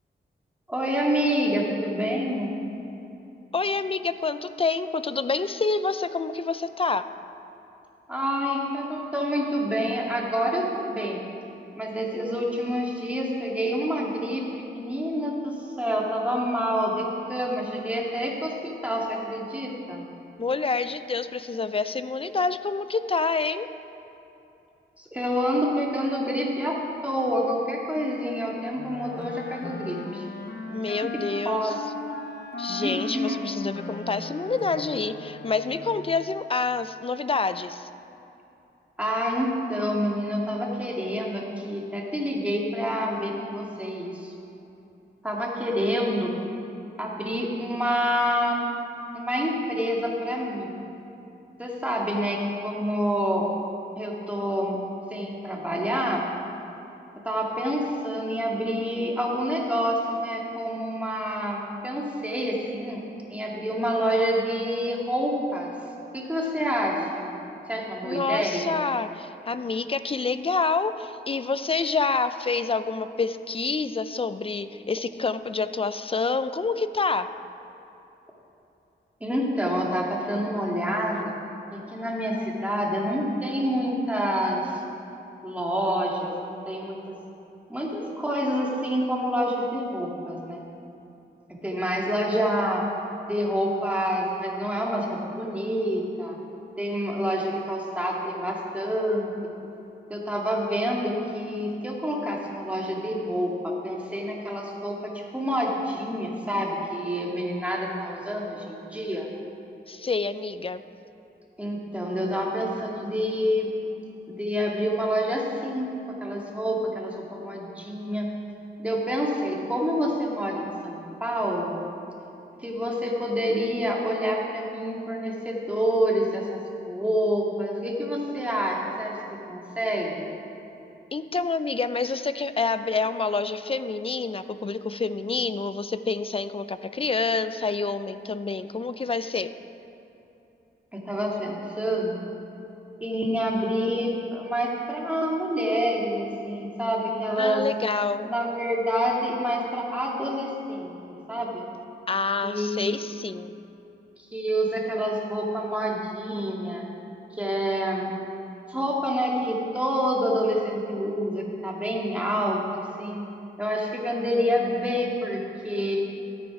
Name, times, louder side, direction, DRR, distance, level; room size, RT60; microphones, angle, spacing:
voice 1, 0.7-2.6 8.1-11.2 11.7-20.0 25.0-30.3 30.7-30.9 31.4-31.7 32.8-33.5 39.0-44.3 45.2-46.3 47.0-48.7 49.1-50.8 51.6-53.5 54.0-54.8 55.1-56.3 57.2-63.0 63.3-65.7 66.1-67.4 67.7-68.7 79.2-81.3 81.7-84.8 85.4-87.2 87.7-90.6 91.5-92.8 93.3-96.4 96.8-99.3 100.1-109.3 111.6-113.7 114.3-118.3 118.8-121.8 122.6-130.3 140.9-142.2 143.0-147.6 148.2-150.9 151.3-151.6 152.4-153.0 154.3-156.8 157.3-158.1 158.7-163.2 163.6-166.0, equal, 5° right, -3 dB, 2.2 m, -27 dB
voice 2, 3.5-7.0 20.4-23.7 30.7-31.7 32.6-37.9 68.0-77.3 109.9-110.8 131.1-139.5 147.4-148.3 152.1-153.5, left 4 dB, 30° left, 12 dB, 0.5 m, -27 dB
Wind instrument woodwind instrument, 28.8-36.3, left 2 dB, 65° left, 0.9 m, -38 dB
14.0 x 9.5 x 4.8 m, 2.8 s
wide cardioid pair, 95°, 19 cm